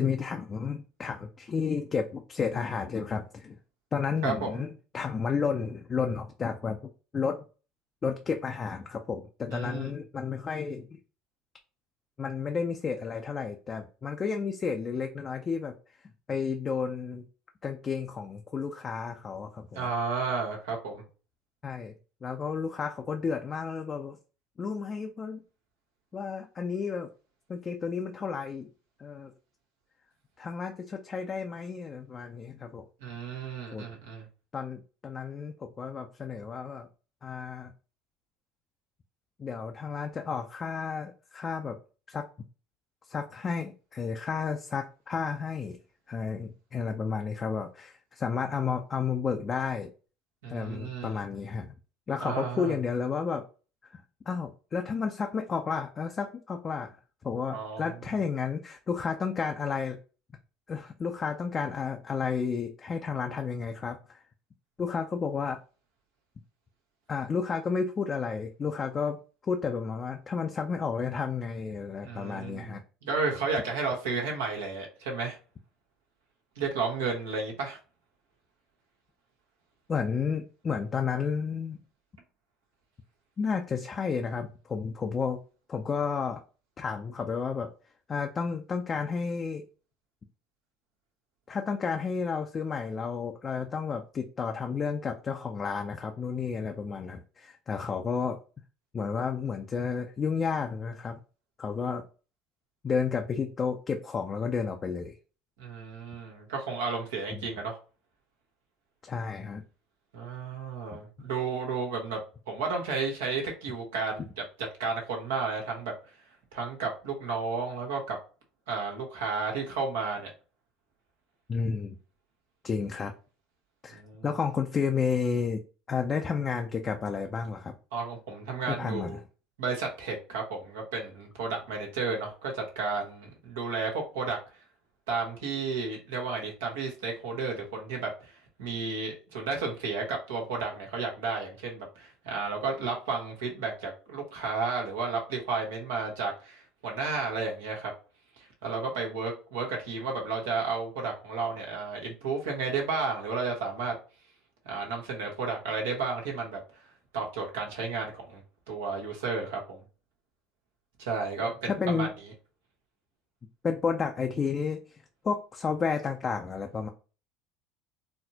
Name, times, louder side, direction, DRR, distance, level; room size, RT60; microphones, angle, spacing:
voice 1, 0.0-3.6 3.9-6.8 7.1-7.4 8.0-10.9 12.2-15.8 16.3-17.2 17.6-19.9 21.6-21.9 22.2-24.2 24.6-25.4 26.1-27.1 27.5-28.7 29.0-29.3 30.4-32.9 33.4-33.9 34.5-36.9 37.2-37.7 39.4-41.8 42.1-42.3 43.1-45.8 46.1-49.9 50.5-51.7 52.1-53.4 53.9-57.0 57.2-60.0 60.7-64.2 64.8-65.6 67.1-69.2 69.5-72.8 79.9-81.8 83.4-85.4 85.7-86.4 86.8-87.7 88.1-89.6 91.5-98.4 98.9-101.2 101.6-102.1 102.8-105.2 107.3-107.5 109.0-109.6 121.5-122.0 122.6-123.1 123.8-125.6 125.9-127.8 128.7-129.2 161.7-162.1 163.6-166.9, left 5 dB, 30° left, 4 dB, 0.4 m, -32 dB
voice 2, 4.2-4.6 9.5-9.9 19.7-21.0 33.0-34.3 50.4-51.2 52.2-52.7 57.5-57.8 72.0-72.7 73.0-75.4 76.6-77.8 105.6-107.8 110.1-112.2 112.5-114.2 114.8-115.9 116.5-118.2 118.7-120.3 123.9-124.2 127.9-129.2 129.6-134.4 135.1-138.3 138.6-147.9 148.4-153.9 154.6-156.6 157.1-158.4 158.7-159.8 161.0-162.1, right 4 dB, 90° right, 0 dB, 1.1 m, -32 dB
4.1 x 2.0 x 2.7 m, 0.36 s
supercardioid pair, 95°, 0 cm